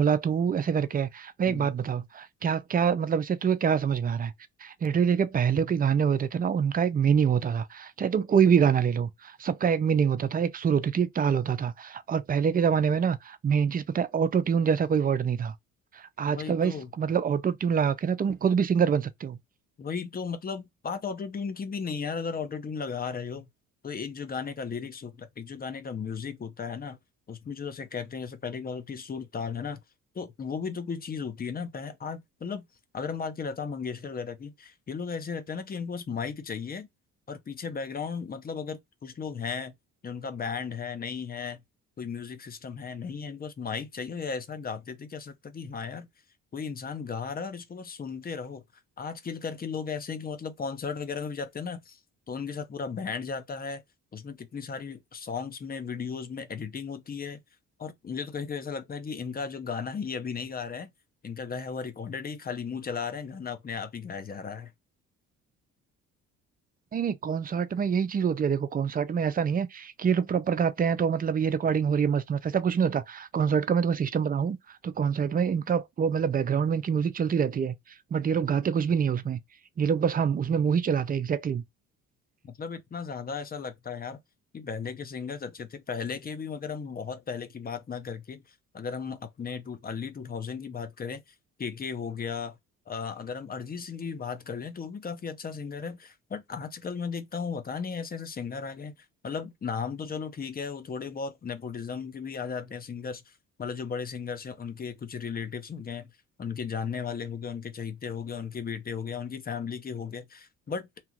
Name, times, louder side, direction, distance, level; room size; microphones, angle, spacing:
voice 1, 0.0-4.3 4.6-15.5 15.9-19.4 66.9-74.6 74.8-77.7 78.1-79.4 79.8-81.6, right 7 dB, 30° right, 0.5 m, -25 dB
voice 2, 16.3-16.9 19.8-23.5 23.8-27.0 27.3-29.8 30.1-32.7 32.9-36.9 37.3-39.8 40.0-41.6 42.0-46.1 46.5-48.6 49.0-52.0 52.3-53.8 54.1-57.4 57.8-60.9 61.2-64.7 82.4-84.2 84.5-88.4 88.7-92.6 92.9-106.1 106.4-110.9, left 6 dB, 30° left, 0.7 m, -35 dB
2.9 x 2.4 x 2.9 m
cardioid pair, 100°, 30 cm